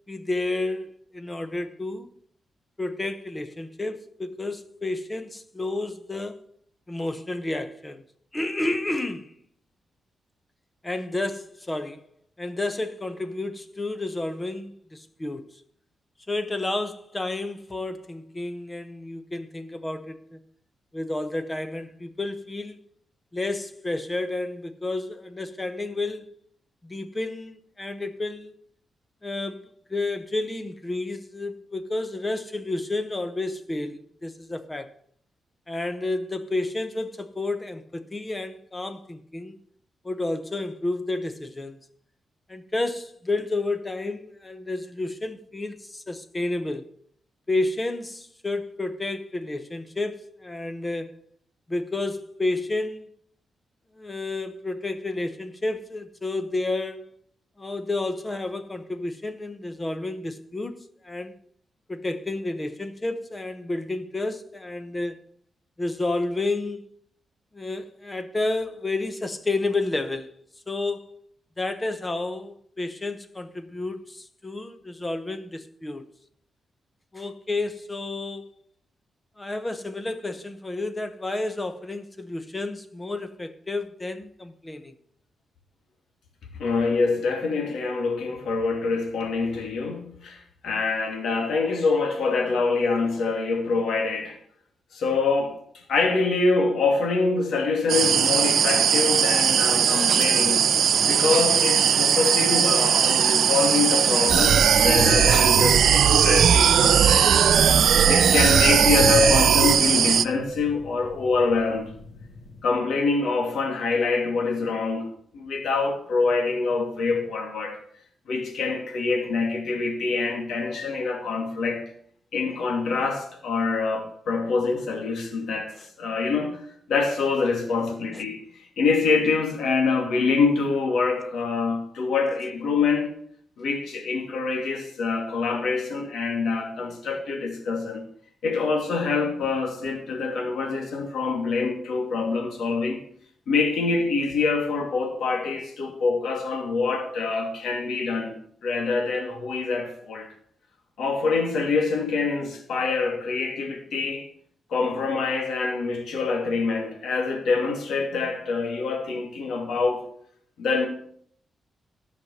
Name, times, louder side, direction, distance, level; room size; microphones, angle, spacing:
voice 1, 0.1-2.1 2.8-6.4 6.9-8.0 8.3-9.3 10.8-12.0 12.4-15.4 16.3-20.4 20.9-22.8 23.3-26.3 26.8-28.5 29.2-34.9 35.7-39.6 40.0-41.8 42.5-46.8 47.5-51.2 51.7-53.1 54.0-57.1 57.6-61.3 61.9-65.2 65.8-66.9 67.5-70.3 70.7-71.1 71.6-76.1 77.1-78.5 79.4-84.9 125.8-125.9 128.1-128.2, left 2 dB, 15° left, 0.9 m, -31 dB
voice 2, 86.6-94.4 94.9-100.7 101.1-107.5 108.0-111.9 112.6-117.8 118.3-121.8 122.3-126.6 126.9-133.1 133.6-138.0 138.4-143.0 143.5-150.3 151.0-154.3 154.7-160.0 160.6-160.9, left 4 dB, 75° left, 2.5 m, -25 dB
sound 1, 97.9-110.2, right 8 dB, 70° right, 0.5 m, -20 dB
sound 2, 104.3-109.7, right 7 dB, 90° right, 1.1 m, -20 dB
sound 3, 105.7-112.7, left 2 dB, 45° left, 2.2 m, -44 dB
14.0 x 6.0 x 7.2 m
wide cardioid pair, 155°, 0 cm